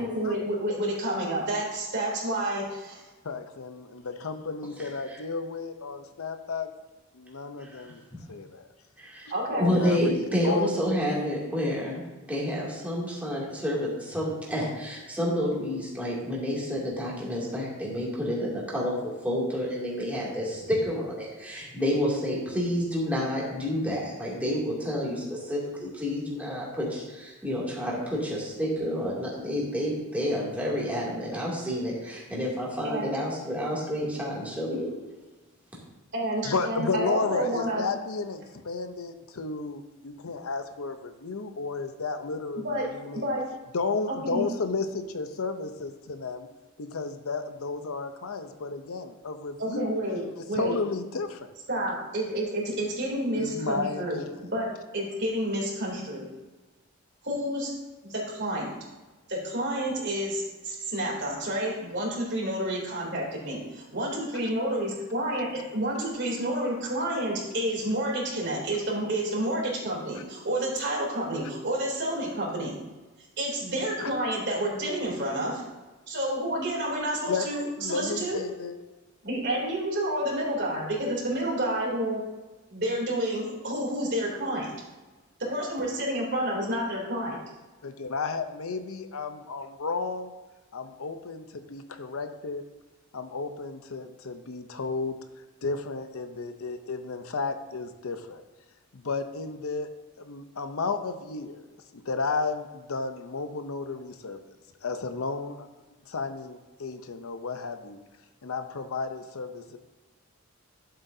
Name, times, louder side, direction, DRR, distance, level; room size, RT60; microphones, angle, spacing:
voice 1, 0.0-3.0 9.3-9.7 32.8-33.1 36.1-37.8 42.6-42.9 43.1-43.4 44.2-44.4 49.6-50.2 50.5-50.7 51.7-54.2 54.5-54.7 54.9-56.2 57.2-57.7 58.0-58.7 59.3-72.7 73.4-75.6 76.1-78.4 79.2-82.2 82.7-84.7 85.5-87.4, right 1 dB, 55° right, -3 dB, 3.1 m, -29 dB
voice 2, 3.2-6.7 7.1-8.0 8.3-8.7 9.8-10.7 36.4-42.7 42.9-43.3 43.7-46.5 46.8-49.9 50.4-51.5 53.3-54.5 74.0-74.1 77.3-78.8 87.8-90.3 90.7-92.7 93.1-95.2 95.6-98.4 98.9-99.9 100.2-101.6 101.9-104.5 104.8-105.7 106.1-108.0 108.4-109.8, left 4 dB, 85° left, 8 dB, 0.7 m, -33 dB
voice 3, 9.0-9.3 9.6-12.0 12.3-34.9, equal, 5° right, -6 dB, 2.6 m, -29 dB
12.0 x 7.8 x 2.7 m, 1.2 s
head